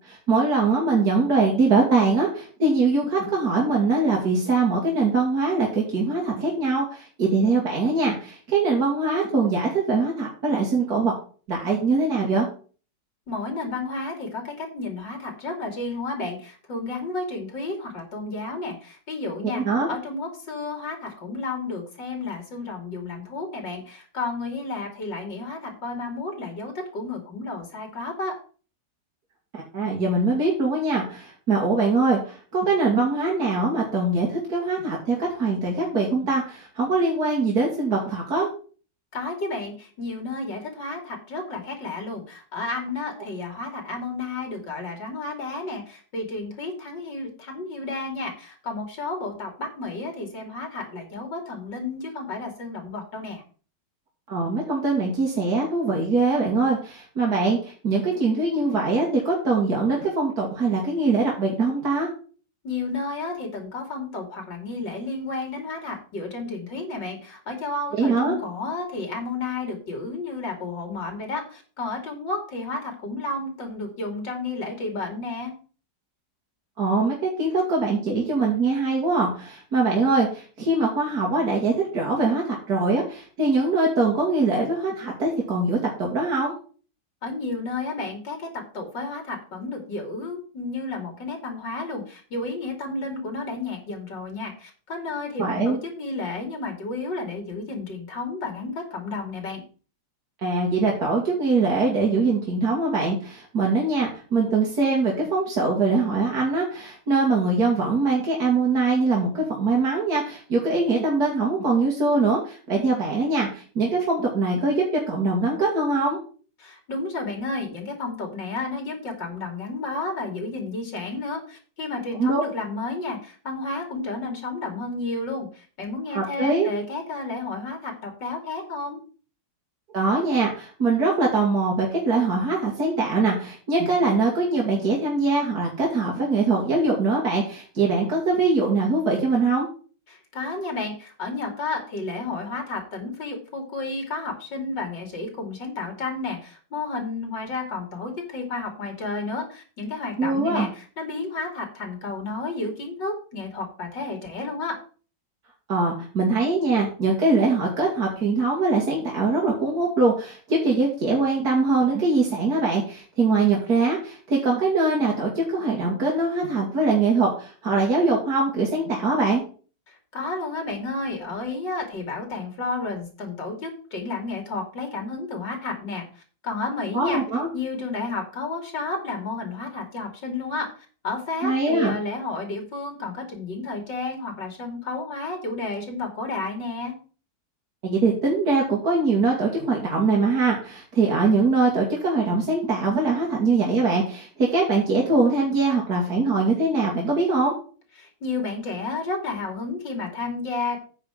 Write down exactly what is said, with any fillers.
Mỗi lần á, mình dẫn đoàn đi bảo tàng á, thì nhiều du khách có hỏi mình á, là vì sao mỗi cái nền văn hóa lại kể chuyện hóa thạch khác nhau. Vậy thì theo bạn á nha, các nền văn hóa thường giải thích về hóa thạch với lại sinh cổ vật đại như thế nào vậy? Mỗi nền văn hóa thì có cái cách nhìn hóa thạch rất là riêng luôn á bạn, thường gắn với truyền thuyết hoặc là tôn giáo nè. Ví dụ Vậy nha, hả? ở Trung Quốc xưa hóa thạch khủng long được xem là xương rồng dùng làm thuốc nè bạn. Còn người Hy Lạp thì lại nghĩ hóa thạch voi ma mút là dấu tích của người khổng lồ Cyclops á. À, giờ mình mới biết luôn á nha. Mà ủa bạn ơi, có cái nền văn hóa nào á mà từng giải thích cái hóa thạch theo cách hoàn toàn khác biệt không ta? Không có liên quan gì đến sinh vật thật á. Có chứ bạn, nhiều nơi giải thích hóa thạch rất là khác lạ luôn. Ở Anh á, thì à, hóa thạch Ammonite được gọi là rắn hóa đá nè, vì truyền thuyết thánh Hiu, thánh Hilda nha. Còn một số bộ tộc Bắc Mỹ á, thì xem hóa thạch là dấu vết thần linh chứ không phải là xương động vật đâu nè. Ờ, mấy thông tin bạn chia sẻ thú vị ghê á bạn ơi. Mà bạn, những cái truyền thuyết như vậy á, thì có từng dẫn đến cái phong tục hay là cái nghi lễ đặc biệt nào không ta? Nhiều nơi á, thì từng có phong tục hoặc là nghi lễ liên quan đến hóa thạch dựa trên truyền thuyết này bạn. Ở châu Âu Vậy thời hả? Trung Cổ á, thì Ammonite được giữ như là bùa hộ mệnh vậy đó. Còn ở Trung Quốc thì hóa thạch khủng long từng được dùng trong nghi lễ trị bệnh nè. Ồ, mấy cái kiến thức của bạn chỉ cho mình nghe hay quá à. Mà bạn ơi, khi mà khoa học á, đã giải thích rõ về hóa thạch rồi á, thì những nơi từng có nghi lễ với hóa thạch ấy, thì còn giữ tập tục đó không? Ở nhiều nơi á bạn, các cái tập tục với hóa thạch vẫn được giữ như là một cái nét văn hóa luôn, dù ý nghĩa tâm linh của nó đã nhạt dần rồi nha. Có nơi thì vẫn tổ Vậy, chức nghi lễ nhưng mà chủ yếu là để giữ gìn truyền thống và gắn kết cộng đồng nè bạn. à vậy là tổ chức nghi lễ để giữ gìn truyền thống hả bạn? Mình đó nha, mình từng xem về cái phóng sự về lễ hội ở Anh á, nơi mà người dân vẫn mang cái ammonite như là một cái vật may mắn nha, dù cái ý nghĩa tâm linh không có còn như xưa nữa. Vậy theo bạn á nha, những cái phong tục này có giúp cho cộng đồng gắn kết hơn không? Đúng rồi bạn ơi, những cái phong tục này á, nó giúp cho cộng đồng gắn bó và giữ gìn di sản nữa. Khi mà truyền Cũng thống đúng, được làm mới nha, văn hóa cũng trở nên sống động hơn nhiều luôn. Bạn muốn nghe hợp thêm lý. về các ờ, lễ hội hóa thạch độc đáo khác không? Có nha, mình rất là tò mò về các lễ hội hóa thạch sáng tạo nè, nhất á là nơi có nhiều bạn trẻ tham gia hoặc là kết hợp với nghệ thuật giáo dục nữa bạn. Vậy bạn có cái ví dụ nào thú vị cho mình không? Có nha bạn, ở Nhật á, thì lễ hội hóa thạch tỉnh Phi- Fukui có học sinh và nghệ sĩ cùng sáng tạo tranh nè, mô hình, ngoài ra còn tổ chức thi khoa học ngoài trời nữa. Những cái hoạt Vui động này quá nè, à. nó biến hóa thạch thành cầu nối giữa kiến thức, nghệ thuật và thế hệ trẻ luôn á. Ờ, mình thấy nha, những cái lễ hội kết hợp truyền thống với lại sáng tạo rất là cuốn hút luôn, giúp cho giới trẻ quan tâm hơn đến cái di sản á bạn. Thì ngoài Nhật ra thì còn cái nơi nào tổ chức các hoạt động kết nối hóa thạch với lại nghệ thuật hoặc là giáo dục không, kiểu sáng tạo á bạn? Có luôn á bạn ơi, ở Ý á, thì bảo tàng Florence từng tổ chức triển lãm nghệ thuật lấy cảm hứng từ hóa thạch nè. Còn ở Mỹ Có nha, hả? nhiều trường đại học có workshop làm mô hình hóa thạch cho học sinh luôn á. Ở Pháp Hay thì á. ờ, lễ hội địa phương còn có trình diễn thời trang hoặc là sân khấu hóa chủ đề sinh vật cổ đại nè. À, vậy thì tính ra cũng có nhiều nơi tổ chức hoạt động này mà ha. Thì ở những nơi tổ chức các hoạt động sáng tạo với lại hóa thạch như vậy các bạn, thì các bạn trẻ thường tham gia hoặc là phản hồi như thế nào, bạn có biết không? Nhiều bạn trẻ rất là hào hứng khi mà tham gia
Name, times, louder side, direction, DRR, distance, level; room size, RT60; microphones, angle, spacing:
voice 1, 0.1-11.1 11.5-12.5 19.6-19.9 29.5-38.5 54.3-62.1 68.0-68.4 76.8-86.5 95.4-95.8 100.4-116.2 122.2-122.4 126.1-126.7 129.9-139.7 150.2-150.7 155.7-169.4 176.9-177.5 181.4-181.9 187.8-197.6, right 3 dB, 55° right, -2 dB, 2.7 m, -22 dB
voice 2, 13.3-28.3 39.1-53.4 62.6-75.5 87.2-88.5 88.7-99.6 116.6-129.0 140.1-154.8 169.9-176.0 176.4-177.2 177.5-180.7 181.0-186.9 198.0-200.8, left 3 dB, 70° left, 4 dB, 3.4 m, -31 dB
9.2 x 4.9 x 7.2 m, 0.38 s
omnidirectional pair, 2.0 m